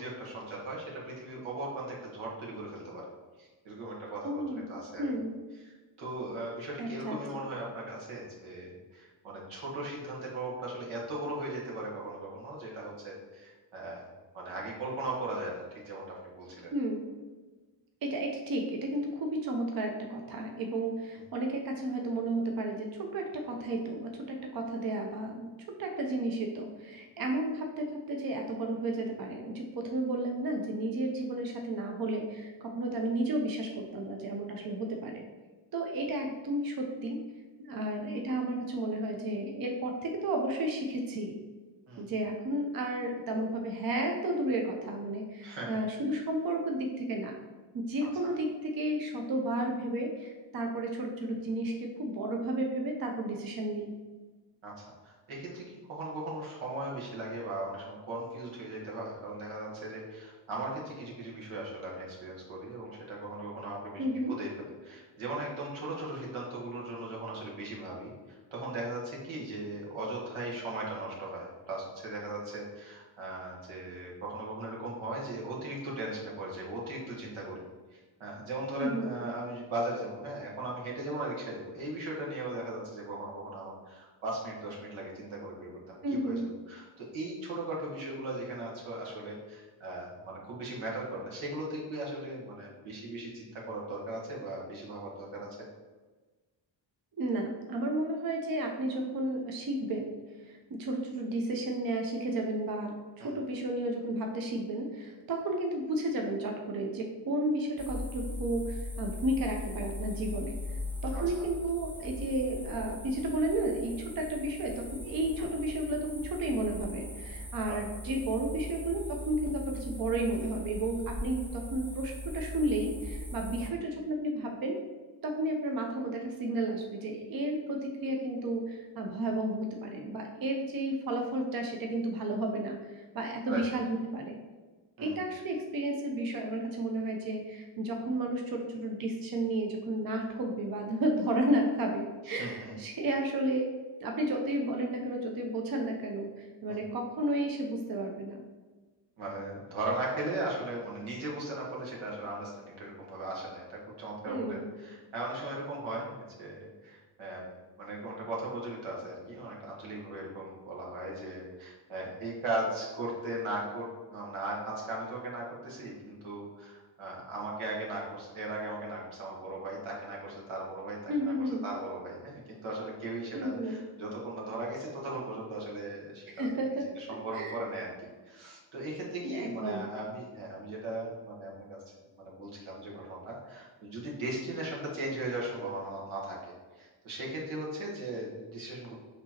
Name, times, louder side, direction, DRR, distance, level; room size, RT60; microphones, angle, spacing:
voice 1, 0.0-3.1 3.4-4.4 4.7-5.1 5.6-14.1 14.3-16.7 41.9-42.0 45.4-45.7 54.6-77.6 77.9-95.5 103.2-103.3 111.1-111.2 115.4-115.5 117.7-117.8 123.6-123.7 133.5-133.6 135.0-135.2 142.4-142.7 146.7-146.8 149.2-157.4 157.8-171.3 171.6-176.4 177.0-181.8 182.2-189.0, right 2 dB, 90° right, -4 dB, 1.3 m, -38 dB
voice 2, 4.2-4.7 5.0-5.4 6.8-7.2 16.7-17.1 18.0-25.5 25.8-35.2 35.7-37.2 37.6-41.4 42.0-47.3 47.7-53.9 64.0-64.3 78.8-79.1 86.0-86.5 97.2-100.1 100.5-102.9 103.2-110.6 111.0-124.8 125.2-134.4 135.0-143.7 144.0-148.4 154.3-154.7 171.1-171.6 173.3-173.8 176.3-176.9 177.3-177.6 179.2-179.9, right 1 dB, 50° right, 2 dB, 0.6 m, -32 dB
sound 1, 107.8-123.7, left 1 dB, 5° right, 0.4 m, -40 dB
5.2 x 2.9 x 2.8 m, 1.3 s
cardioid pair, 75°, 48 cm